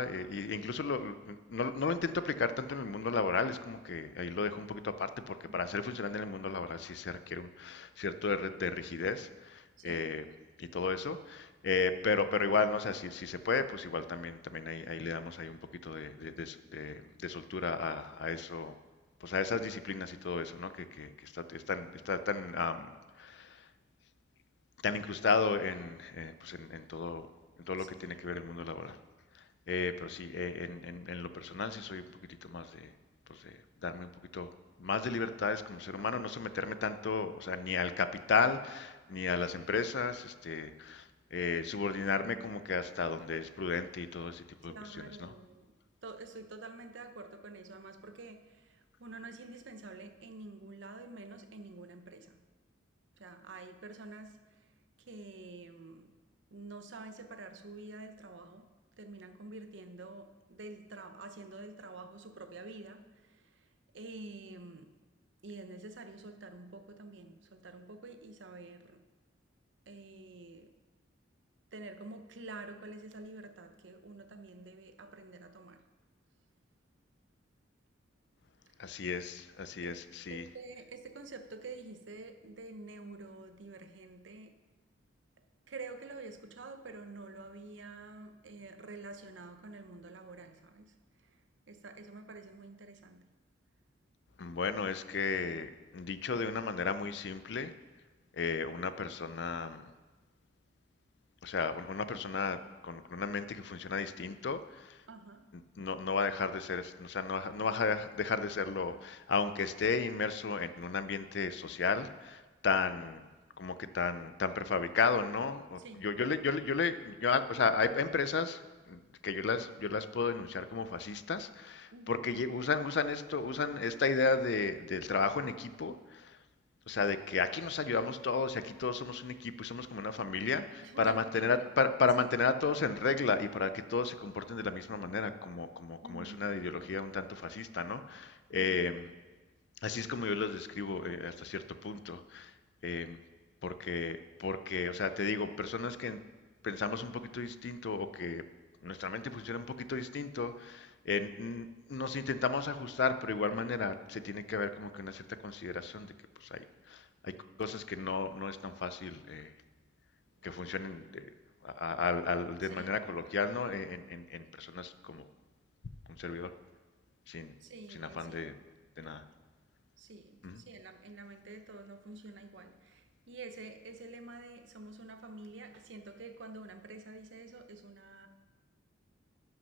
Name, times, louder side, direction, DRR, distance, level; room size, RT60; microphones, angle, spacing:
voice 1, 0.0-10.2 10.6-18.8 19.2-22.9 23.2-23.6 24.8-27.3 27.7-29.0 29.7-32.0 32.4-32.9 33.3-34.5 34.8-45.3 78.8-80.4 94.4-97.7 98.3-99.9 101.4-105.0 105.8-113.3 113.6-118.6 118.9-126.4 126.9-139.1 139.8-142.5 142.8-143.2 143.6-146.2 146.6-148.4 148.8-156.1 156.4-157.3 157.6-159.5 160.4-161.3 161.6-165.3 166.2-166.5 167.3-167.5 168.0-168.5 169.0-169.2 170.4-170.6, left 4 dB, 60° left, 13 dB, 0.5 m, -34 dB
voice 2, 9.8-10.1 27.8-28.2 36.0-36.1 44.7-45.7 46.0-52.4 53.2-54.7 55.0-56.1 56.5-58.7 59.0-64.9 65.4-69.0 69.9-70.7 71.7-75.8 79.8-80.0 80.3-84.6 85.7-90.9 91.2-91.4 91.7-93.2 105.1-105.5 115.8-116.0 121.9-122.2 130.8-131.6 132.2-132.3 136.0-136.5 138.5-138.8 154.1-154.2 160.4-160.5 162.7-162.9 167.6-168.4 170.0-178.3, right 3 dB, 75° right, 9 dB, 0.7 m, -48 dB
10.5 x 5.7 x 5.7 m, 1.2 s
head